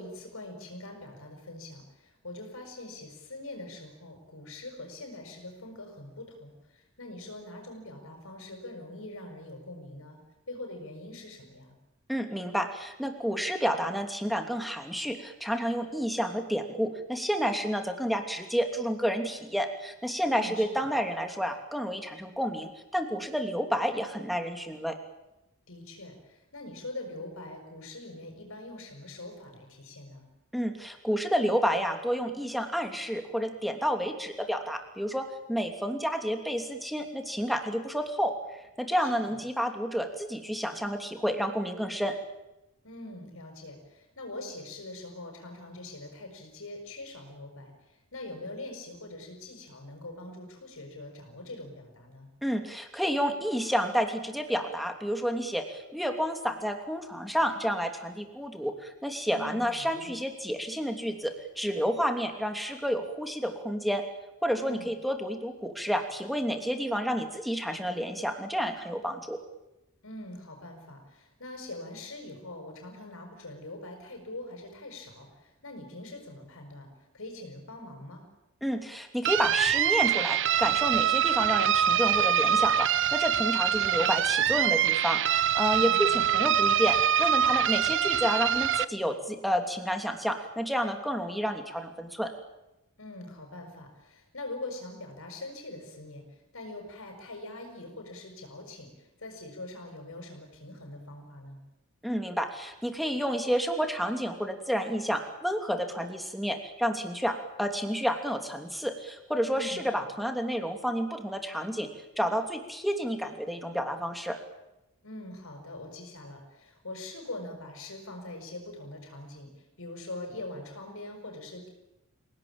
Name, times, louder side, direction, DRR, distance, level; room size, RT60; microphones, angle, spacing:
voice 1, 0.0-10.2 10.5-11.7 20.2-20.7 25.7-30.2 39.0-39.4 42.8-52.3 59.3-60.1 64.6-64.9 70.0-76.9 77.1-78.2 85.7-86.2 93.0-96.2 96.5-98.9 99.2-101.6 109.5-110.0 115.0-119.5 119.8-121.7, left 2 dB, 65° left, 4 dB, 6.4 m, -43 dB
voice 2, 12.1-25.0 30.5-42.1 52.4-64.0 64.4-69.4 78.6-92.3 102.0-111.9 112.2-114.4, equal, ahead, 5 dB, 3.0 m, -30 dB
sound 1, 79.2-88.8, right 9 dB, 60° right, 0.9 m, -24 dB
28.5 x 18.0 x 9.0 m, 0.94 s
head